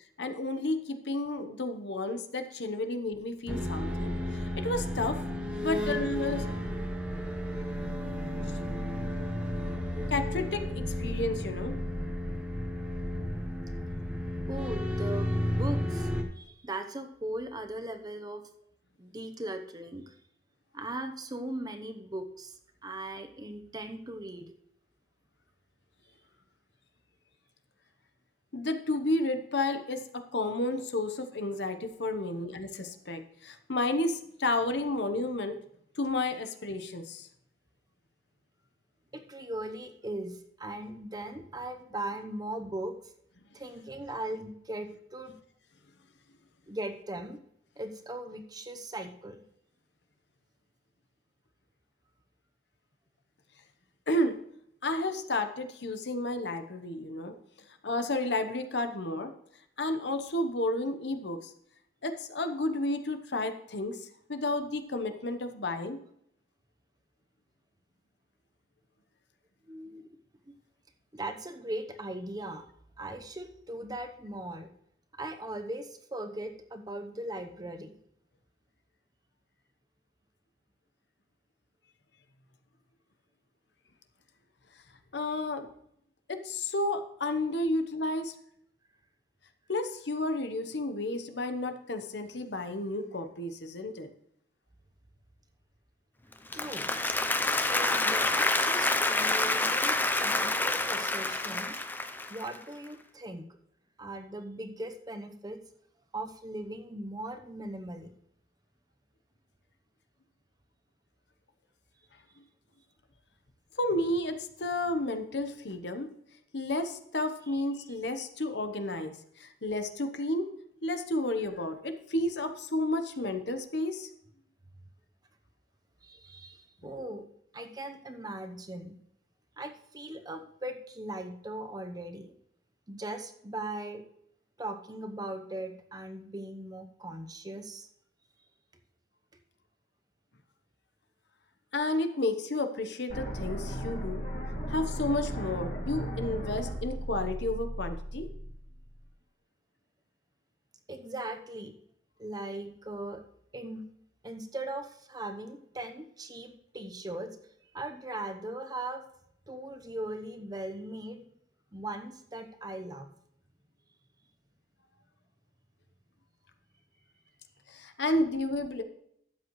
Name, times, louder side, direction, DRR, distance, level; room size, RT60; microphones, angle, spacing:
voice 1, 0.2-5.2 5.6-6.5 10.1-10.6 11.0-11.8 28.5-35.6 36.0-37.3 54.1-54.4 54.8-57.3 57.8-59.3 59.8-61.5 62.0-66.0 85.1-85.7 86.3-88.3 89.7-94.1 113.8-116.1 116.5-120.5 120.8-124.1 126.8-126.9 141.7-144.3 144.7-148.3 167.7-168.8, left 2 dB, 75° left, 8 dB, 1.0 m, -31 dB
sound 1, 3.5-16.2, equal, 5° right, 1.1 m, -33 dB
voice 2, 14.5-18.4 19.0-20.2 20.7-24.5 39.1-43.0 43.5-45.3 46.7-47.4 47.8-49.4 69.7-70.0 70.5-70.6 71.1-72.6 73.0-74.7 75.1-78.0 96.5-96.9 97.5-101.8 102.3-103.4 104.0-105.6 106.1-108.1 126.0-127.3 127.5-129.0 129.6-132.3 132.9-134.0 134.6-137.9 150.9-151.7 152.2-153.2 153.5-153.8 154.2-157.3 157.7-159.0 159.5-161.2 161.7-163.1, right 1 dB, 20° right, 7 dB, 0.8 m, -39 dB
Applause, 96.3-102.6, left 2 dB, 10° left, 0.6 m, -28 dB
sound 2, 143.1-149.1, equal, 45° left, 2.7 m, -36 dB
12.5 x 8.5 x 3.1 m, 0.72 s
head